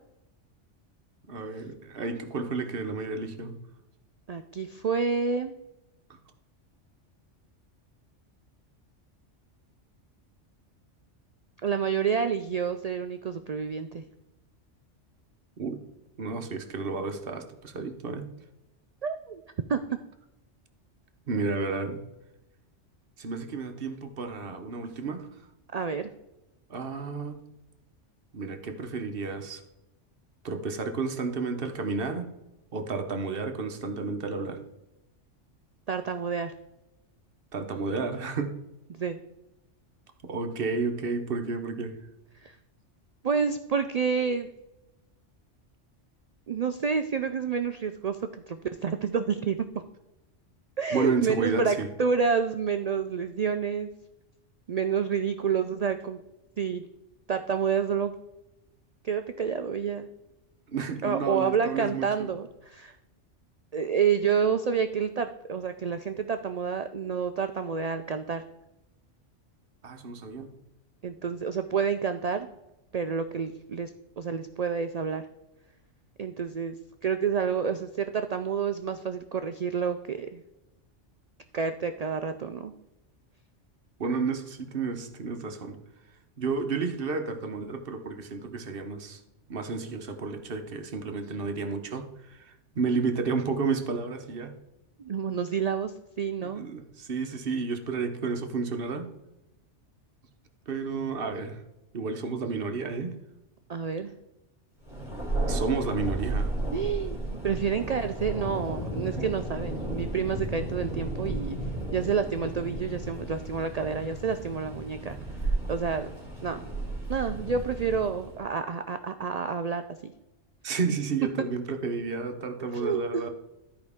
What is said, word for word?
A ver, ahí, ¿cuál fue la que la mayoría eligió? Aquí fue la mayoría eligió ser el único superviviente. Uh, no, sí, es que el robado está hasta pesadito, ¿eh? Mira, a ver, a ver, se me hace que me da tiempo para una última. A ver. Ah, mira, ¿qué preferirías? ¿Tropezar constantemente al caminar o tartamudear constantemente al hablar? Tartamudear. Tartamudear. Sí. Ok, ok, ¿por qué? ¿Por qué? Pues porque, no sé, siento que es menos riesgoso que tropezarte todo el tiempo. Bueno, en Menos seguridad sí. fracturas, menos lesiones, menos ridículos. O sea, con- si tartamudeas solo, quédate callado y ya. O, o No, no habla hables mucho. cantando. Eh, eh, yo sabía que el tar- o sea, que la gente tartamuda no tartamudea al cantar. Ah, eso no sabía. Entonces, o sea, pueden cantar, pero lo que les, o sea, les puede es hablar. Entonces, creo que es algo, o sea, ser tartamudo es más fácil corregirlo que, que caerte a cada rato, ¿no? Bueno, en eso sí tienes, tienes razón. Yo, yo elegiría la de tartamudear, pero porque siento que sería más, más sencillo, o sea, por el hecho de que simplemente no diría mucho. Me limitaría un poco a mis palabras y ya. Monosílabos, sí, ¿no? Eh, Sí, sí, sí, yo esperaría que con eso funcionara. Pero, a ver, igual somos la minoría, ¿eh? A ver. Somos la minoría. ¿Prefieren caerse? No, es que no saben. Mi prima se cae todo el tiempo y ya se lastimó el tobillo, ya se lastimó la cadera, ya se lastimó la muñeca. O sea, no, no, yo prefiero a- a- a- a- a- hablar así. Sí, sí, sí, yo también preferiría tartamudear, la verdad.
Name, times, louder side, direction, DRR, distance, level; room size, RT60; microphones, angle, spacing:
voice 1, 1.3-3.6 15.6-15.8 16.2-18.3 21.3-22.0 23.2-25.3 26.7-27.4 28.3-29.6 30.4-32.3 32.7-34.6 37.5-38.5 40.3-42.0 50.9-51.9 60.7-62.3 69.8-70.5 84.0-85.8 86.4-89.2 89.5-94.5 96.5-99.1 100.7-101.6 101.9-103.2 105.5-106.5 109.2-109.3 120.6-123.3, right 4 dB, 55° right, 7 dB, 1.0 m, -31 dB
voice 2, 4.3-5.5 11.6-14.0 19.0-19.4 19.7-19.8 25.7-26.1 35.9-36.5 38.9-39.2 42.4-42.6 43.2-44.5 46.5-49.8 50.8-53.9 54.7-56.2 56.6-56.9 57.3-58.1 59.0-60.1 60.7-62.9 63.7-68.4 71.0-72.5 72.9-75.2 76.2-76.8 77.0-80.4 81.5-82.7 95.0-96.6 103.7-104.1 106.7-111.6 111.9-115.2 115.7-116.1 116.4-116.6 117.1-120.1 122.7-123.2, right 6 dB, 80° right, 8 dB, 0.3 m, -29 dB
Thunder, 104.8-118.5, right 2 dB, 40° left, 2.9 m, -34 dB
13.0 x 4.9 x 3.5 m, 0.95 s
omnidirectional pair, 1.2 m